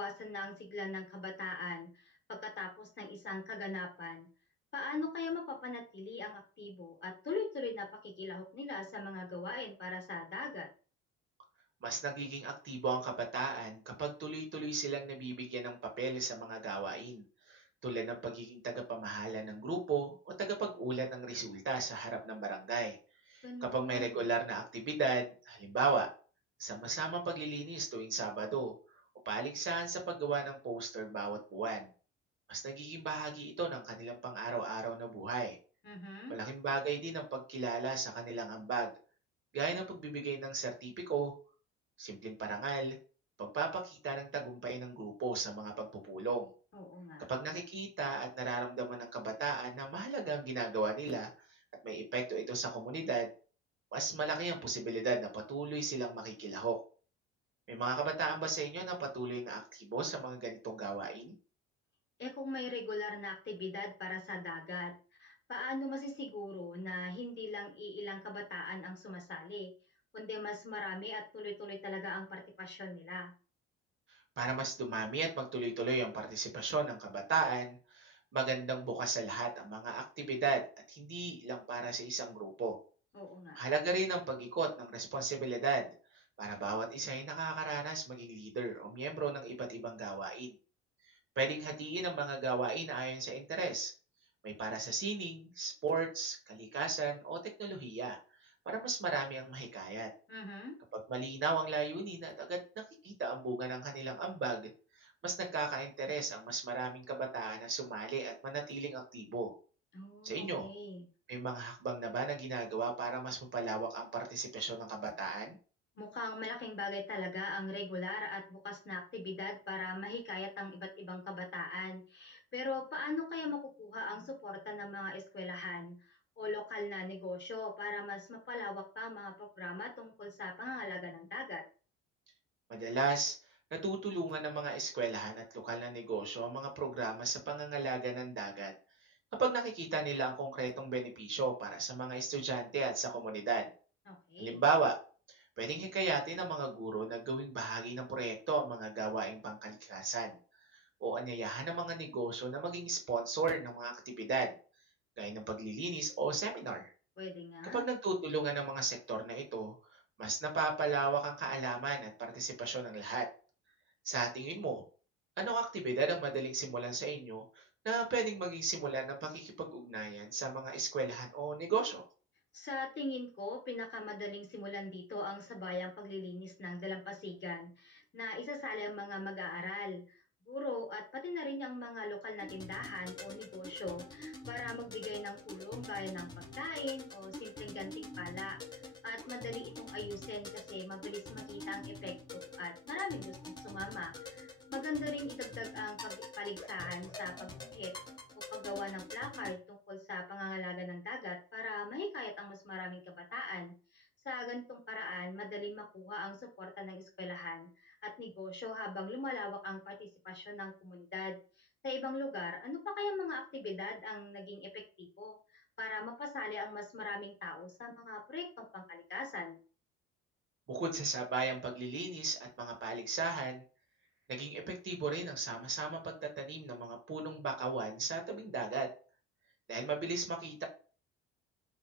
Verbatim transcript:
Iwasan na ang sigla ng kabataan pagkatapos ng isang kaganapan, paano kaya mapapanatili ang aktibo at tuloy-tuloy na pakikilahok nila sa mga gawain para sa dagat? Mas nagiging aktibo ang kabataan kapag tuloy-tuloy silang nabibigyan ng papeles sa mga gawain, tulad ng pagiging tagapamahala ng grupo o tagapag-ulat ng resulta sa harap ng barangay. Kapag may Ganun. regular na aktibidad, halimbawa, sama-samang paglilinis tuwing Sabado o paligsahan sa paggawa ng poster bawat buwan, mas nagiging bahagi ito ng kanilang pang-araw-araw na buhay. Mhm. Malaking bagay din ang pagkilala sa kanilang ambag, gaya ng pagbibigay ng sertipiko, simpleng parangal, pagpapakita ng tagumpay ng grupo sa mga pagpupulong. Oo nga. Kapag nakikita at nararamdaman ng kabataan na mahalaga ang ginagawa nila at may epekto ito sa komunidad, mas malaki ang posibilidad na patuloy silang makikilahok. May mga kabataan ba sa inyo na patuloy na aktibo sa mga ganitong gawain? Eh kung may regular na aktibidad para sa dagat, paano masisiguro na hindi lang iilang kabataan ang sumasali, kundi mas marami at tuloy-tuloy talaga ang partipasyon nila? Para mas dumami at magtuloy-tuloy ang partisipasyon ng kabataan, magandang bukas sa lahat ang mga aktibidad at hindi lang para sa isang grupo. Oo nga. Mahalaga rin ang pag-ikot ng responsibilidad para bawat isa ay nakakaranas maging leader o miyembro ng iba't ibang gawain. Pwedeng hatiin ang mga gawain na ayon sa interes. May para sa sining, sports, kalikasan o teknolohiya para mas marami ang mahikayat. Mhm. Kapag malinaw ang layunin at agad nakikita ang bunga ng kanilang ambag, mas nagkakainteres ang mas maraming kabataan na sumali at manatiling aktibo. Sa Oh, inyo, okay. may mga hakbang na ba na ginagawa para mas mapalawak ang partisipasyon ng kabataan? Mukhang malaking bagay talaga ang regular at bukas na aktibidad para mahikayat ang iba't ibang kabataan. Pero paano kaya makukuha ang suporta ng mga eskwelahan o lokal na negosyo para mas mapalawak pa ang mga programa tungkol sa pangangalaga ng dagat? Madalas, natutulungan ng mga eskwelahan at lokal na negosyo ang mga programa sa pangangalaga ng dagat kapag nakikita nila ang konkretong benepisyo para sa mga estudyante at sa komunidad. Okay. Halimbawa, pwedeng hikayatin ng mga guro na gawing bahagi ng proyekto ang mga gawaing pangkalikasan o anyayahan ng mga negosyo na maging sponsor ng mga aktibidad, gaya ng paglilinis o seminar. Pwede nga. Kapag nagtutulungan ng mga sektor na ito, mas napapalawak ang kaalaman at partisipasyon ng lahat. Sa tingin mo, anong aktibidad ang madaling simulan sa inyo na pwedeng maging simulan ng pakikipag-ugnayan sa mga eskwelahan o negosyo? Sa tingin ko, pinakamadaling simulan dito ang sabayang paglilinis ng dalampasigan na isasali ang mga mag-aaral, guro at pati na rin ang mga lokal na tindahan o negosyo para magbigay ng tulong gaya ng pagkain o simpleng gantimpala. At madali itong ayusin kasi mabilis makita ang epekto at maraming gustong sumama. Maganda rin idagdag ang pagpaligsahan sa pagpipit o paggawa ng placard tungkol sa pangangalaga ng dagat para mahikayat ang mas maraming kabataan. Sa ganitong paraan, madaling makuha ang suporta ng eskwelahan at negosyo habang lumalawak ang partisipasyon ng komunidad. Sa ibang lugar, ano pa kaya mga aktibidad ang naging epektibo para mapasali ang mas maraming tao sa mga proyektong pangkalikasan? Bukod sa sabayang paglilinis at mga paligsahan, naging epektibo rin ang sama-sama pagtatanim ng mga punong bakawan sa tabing dagat dahil mabilis makita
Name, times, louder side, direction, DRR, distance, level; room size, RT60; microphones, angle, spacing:
voice 1, 0.0-4.3 4.7-10.7 23.4-24.1 35.8-36.4 46.7-47.3 62.2-69.7 70.1-73.3 83.1-83.6 100.3-100.8 109.9-111.1 115.9-126.0 126.4-131.6 144.1-144.6 157.2-157.8 172.5-180.2 180.4-188.6 189.0-192.1 192.6-197.9 198.5-219.6, left 2 dB, 35° left, 2 dB, 1.0 m, -41 dB
voice 2, 11.8-23.0 23.3-23.4 23.7-26.1 26.6-28.7 29.3-31.9 32.5-35.6 36.3-38.9 39.5-41.3 42.0-43.0 43.4-46.5 47.3-51.3 51.8-53.3 53.9-56.8 57.7-61.3 74.4-80.6 80.9-82.8 83.5-85.9 86.4-90.5 91.4-93.9 94.4-98.2 98.7-100.1 101.1-102.6 103.0-104.7 105.0-109.5 110.2-110.7 111.3-115.6 132.7-133.3 133.7-138.7 139.4-143.7 144.4-144.9 145.6-150.4 151.0-154.5 155.2-156.9 157.7-163.2 164.0-164.8 165.4-172.1 220.7-223.6 224.3-228.9 229.7-230.7, right 4 dB, 35° right, 3 dB, 0.8 m, -36 dB
sound 1, 182.4-199.5, left 3 dB, 15° left, 0.5 m, -48 dB
3.0 x 2.0 x 2.3 m, 0.37 s
hypercardioid pair, 55°, 33 cm